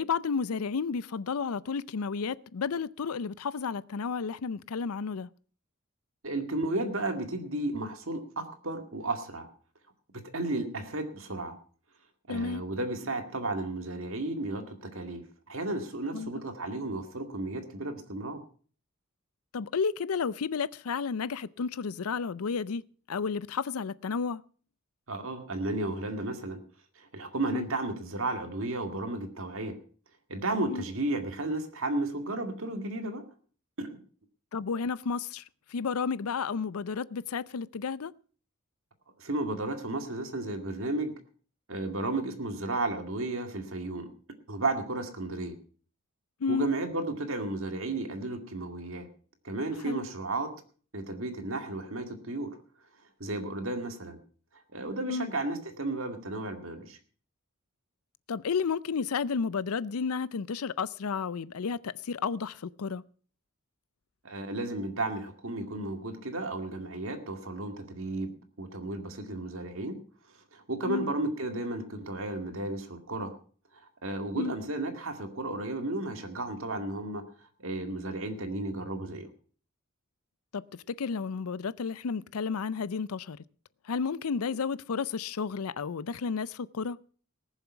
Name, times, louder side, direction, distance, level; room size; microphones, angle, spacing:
voice 1, 0.0-5.3 12.3-12.6 16.1-16.3 19.5-22.8 23.1-24.4 27.5-27.7 30.7-30.8 34.5-35.4 35.7-38.1 46.4-46.7 49.8-50.1 55.1-55.3 58.3-63.0 70.9-71.1 74.4-74.5 80.5-83.4 83.8-87.0, left 5 dB, 85° left, 0.5 m, -32 dB
voice 2, 6.2-9.5 10.3-11.6 12.3-18.4 25.1-26.6 27.0-29.8 30.3-33.3 33.8-33.9 39.2-41.1 41.7-44.1 44.5-45.6 46.5-49.1 49.4-50.5 50.9-52.6 53.2-54.2 54.7-57.0 64.2-68.3 68.6-70.0 70.5-73.3 73.7-77.3 77.6-79.3, right 2 dB, 65° right, 2.1 m, -33 dB
19.5 x 7.2 x 5.8 m
head